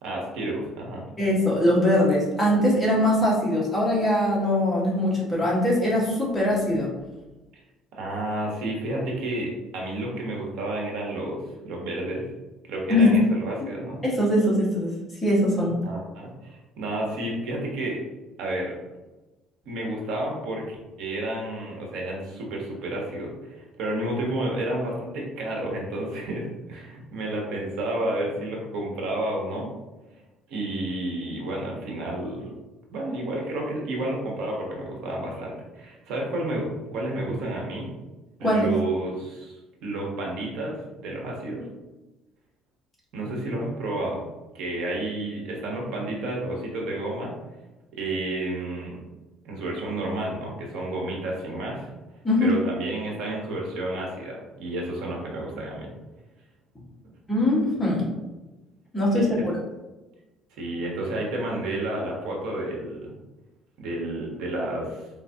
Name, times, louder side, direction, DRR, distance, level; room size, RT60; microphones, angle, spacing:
voice 1, 0.0-1.0 7.5-7.6 7.9-12.3 12.7-14.0 15.7-18.0 18.4-18.7 19.6-29.7 30.5-32.5 32.9-37.9 38.4-41.7 43.1-44.2 44.5-47.3 47.9-49.0 49.4-51.9 52.4-55.9 59.1-59.2 60.5-63.1 63.8-65.0, right 1 dB, 70° right, -1 dB, 1.3 m, -31 dB
voice 2, 1.2-6.9 12.9-13.2 14.0-14.9 15.2-15.7 38.4-38.7 52.2-52.5 57.3-58.0 58.9-59.4, left 1 dB, 10° left, -5 dB, 1.5 m, -21 dB
4.4 x 3.8 x 2.8 m, 1.1 s
cardioid pair, 140°, 0 cm